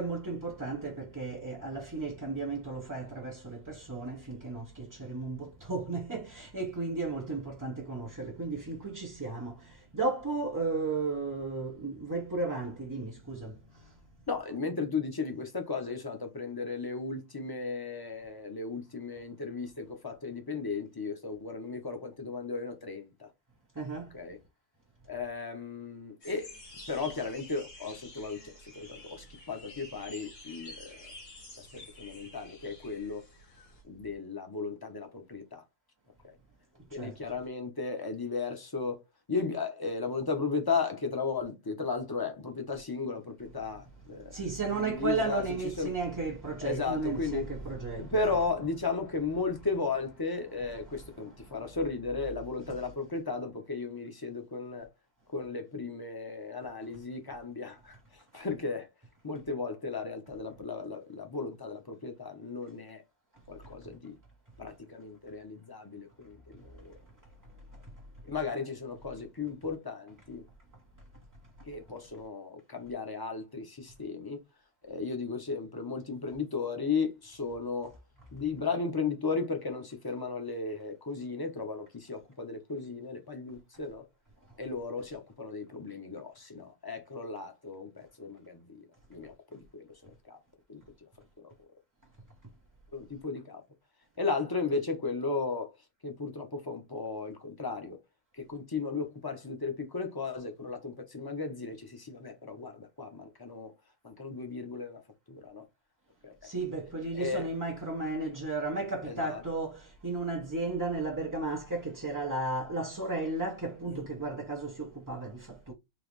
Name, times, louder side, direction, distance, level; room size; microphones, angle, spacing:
voice 1, 0.0-13.9 23.8-24.2 36.9-37.2 44.3-48.2 51.5-51.6 106.4-115.7, right 3 dB, 20° right, 0.6 m, -34 dB
voice 2, 14.3-23.3 24.1-24.4 25.1-26.5 26.9-31.1 31.6-33.3 33.9-35.6 36.2-36.3 36.9-39.0 39.3-44.4 44.7-45.4 45.8-45.9 46.6-47.5 48.0-54.9 55.3-58.9 59.2-63.0 63.5-64.2 64.6-67.0 68.2-70.4 71.6-74.4 74.8-78.0 78.3-84.1 84.6-88.8 89.1-90.4 90.7-91.1 91.4-91.5 92.9-93.6 94.2-95.8 96.0-98.0 98.3-103.7 104.0-105.0 105.3-105.7 106.2-106.3 107.1-107.5 109.0-109.4 113.9-114.1, left 4 dB, 20° left, 0.8 m, -35 dB
sound 1, 26.2-33.8, left 2 dB, 80° left, 2.0 m, -50 dB
3.9 x 3.0 x 3.1 m
omnidirectional pair, 1.3 m